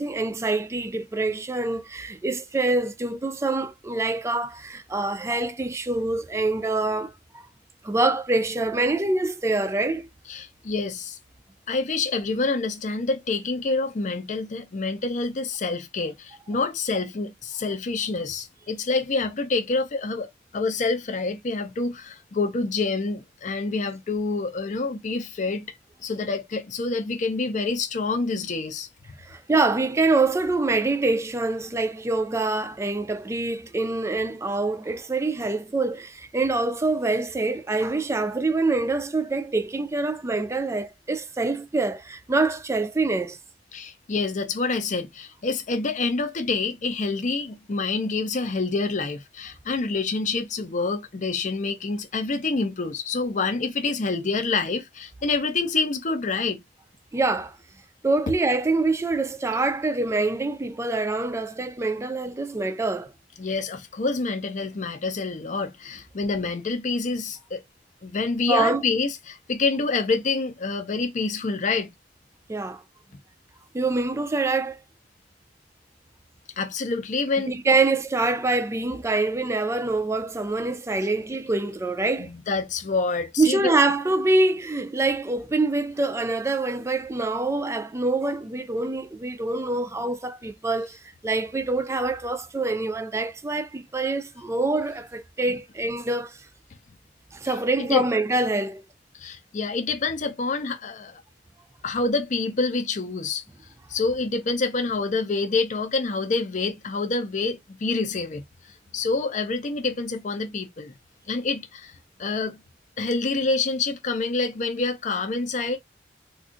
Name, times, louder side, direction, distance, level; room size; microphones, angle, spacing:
voice 1, 0.0-7.5 7.8-10.1 29.2-43.4 57.1-57.6 58.0-63.1 68.5-68.9 72.5-72.8 73.7-74.8 77.5-82.3 83.4-96.4 97.3-98.8, right 3 dB, 15° right, 0.3 m, -25 dB
voice 2, 10.3-11.2 11.7-20.3 20.5-25.7 26.0-28.9 43.7-56.6 63.4-67.6 68.0-71.9 76.6-77.5 82.2-83.8 97.8-98.0 99.1-101.2 101.8-103.4 103.9-108.4 108.9-110.9 111.3-112.6 113.0-115.8, left 3 dB, 45° left, 0.5 m, -27 dB
2.5 x 2.4 x 3.7 m
head